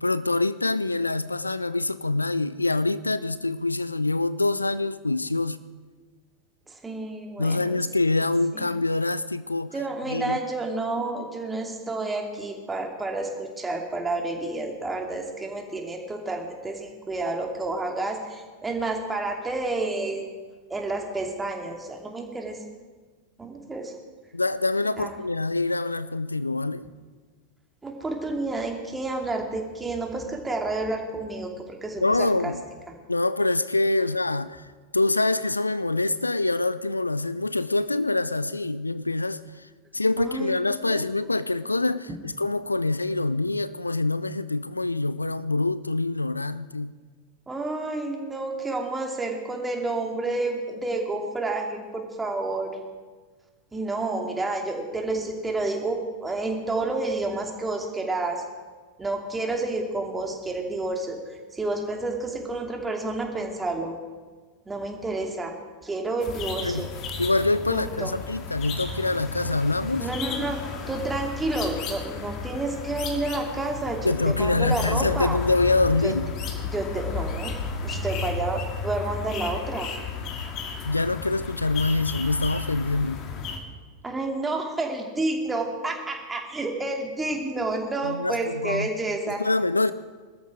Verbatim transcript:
Pero tú ahorita ni en la vez pasada me has visto con nadie. Y ahorita yo estoy juicioso. Llevo dos años juicioso. Sí, No bueno, sabes que sí, da un sí. cambio drástico. Yo, mira, yo no, yo no estoy aquí pa- para escuchar palabrerías. La verdad es que me tiene totalmente sin cuidado lo que vos hagas. Es más, párate de- en las pestañas. O sea, no me interesa. No me interesa. Da- dame la Ah, oportunidad de ir a hablar contigo, ¿vale? oportunidad de qué, hablar de qué. No, pues que te da rabia hablar conmigo, que porque soy muy No, sarcástica. no, pero es que, o sea, tú sabes que eso me molesta y ahora último lo haces mucho. Tú antes no eras así, empiezas, siempre que me Ay, hablas para decirme cualquier cosa, es como con esa ironía, como haciéndome sentir como si yo fuera un bruto, un ignorante. ay, no, ¿qué vamos a hacer con el hombre de, de ego frágil, por favor? Y no, mira, yo te lo, te lo digo en todos los idiomas que vos querás. No quiero seguir con vos, quiero el divorcio. Si vos pensás que estoy con otra persona, pensalo. No me interesa. Quiero el divorcio. Igual yo voy para la casa Punto. ahorita, yo tengo que ir a la casa, hablamos. No, no, no. Tú tranquilo. No, no tienes que venir a la casa. Yo ¿Y te por qué me mando la dejaste acá ropa. donde voy a Yo dormir? te, yo te, no. Usted vaya, duerma de la otra. Ya no quiero escuchar más de eso, me estás ofendiendo. Ay, no, el digno. El digno. No, No, pues qué no, belleza. espérame, no,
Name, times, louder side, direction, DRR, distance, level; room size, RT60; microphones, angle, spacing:
voice 1, 0.0-5.6 7.4-9.7 10.1-10.4 24.3-26.8 32.0-32.6 33.1-34.7 34.9-39.7 39.9-46.9 66.6-66.9 67.2-70.1 74.0-76.2 80.8-83.2 88.0-88.9 89.3-89.9, left 2 dB, 80° left, 16 dB, 0.5 m, -25 dB
voice 2, 6.7-7.8 8.5-8.6 9.7-20.2 20.7-22.6 23.4-23.9 25.0-25.1 27.8-32.5 40.2-41.0 47.5-52.7 53.7-58.4 59.0-61.2 61.5-63.9 64.7-65.5 65.8-66.9 67.7-68.1 70.0-75.4 76.0-76.1 76.6-77.6 77.8-79.9 84.0-89.4, right 2 dB, 10° right, 2 dB, 2.8 m, -30 dB
Birds and City Ambience, 66.2-83.6, left 5 dB, 35° left, 2.3 m, -33 dB
22.0 x 13.5 x 4.9 m, 1.4 s
figure-of-eight pair, 90°, 0 cm